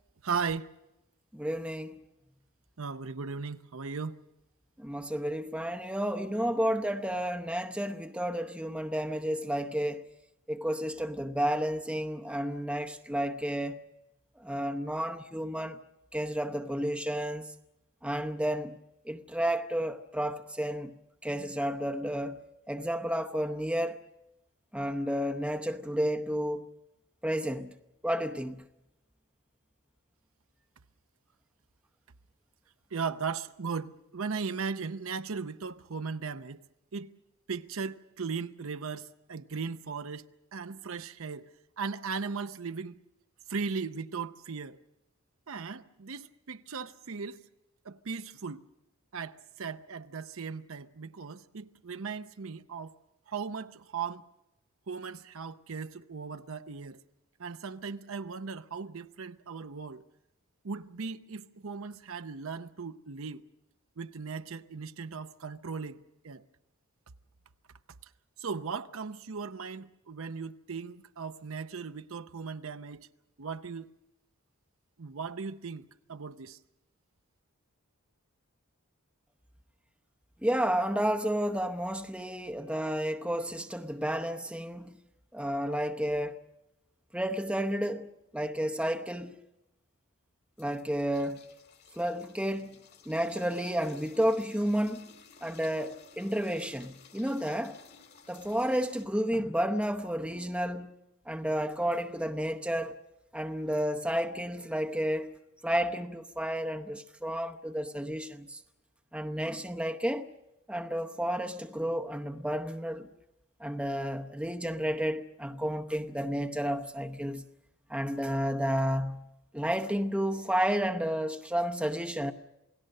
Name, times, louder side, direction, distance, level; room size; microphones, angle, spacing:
voice 1, 0.2-0.7 2.8-4.2 32.9-36.6 36.9-37.1 37.5-41.5 41.8-43.0 43.5-44.8 45.5-47.4 47.8-48.6 49.1-52.9 53.3-54.2 54.9-57.0 57.4-60.0 60.6-63.4 64.0-66.4 68.4-73.1 73.4-73.9 75.0-76.6, right 5 dB, 65° right, 0.7 m, -37 dB
voice 2, 1.3-2.0 4.8-10.1 10.5-13.8 14.4-15.8 16.1-17.5 18.0-18.7 19.1-20.9 21.2-22.4 22.7-24.0 24.7-26.7 27.2-27.7 28.0-28.6 80.4-85.0 85.3-86.4 87.1-88.1 88.3-89.4 90.6-91.4 92.0-92.8 93.1-95.1 95.4-97.8 98.3-100.9 101.3-103.0 103.3-105.3 105.6-108.6 109.1-110.3 110.7-113.1 113.6-117.4 117.9-119.3 119.5-122.3, equal, 5° right, 0.8 m, -31 dB
sound 1, 90.6-99.1, left 6 dB, 45° left, 2.1 m, -56 dB
28.5 x 18.0 x 6.6 m
head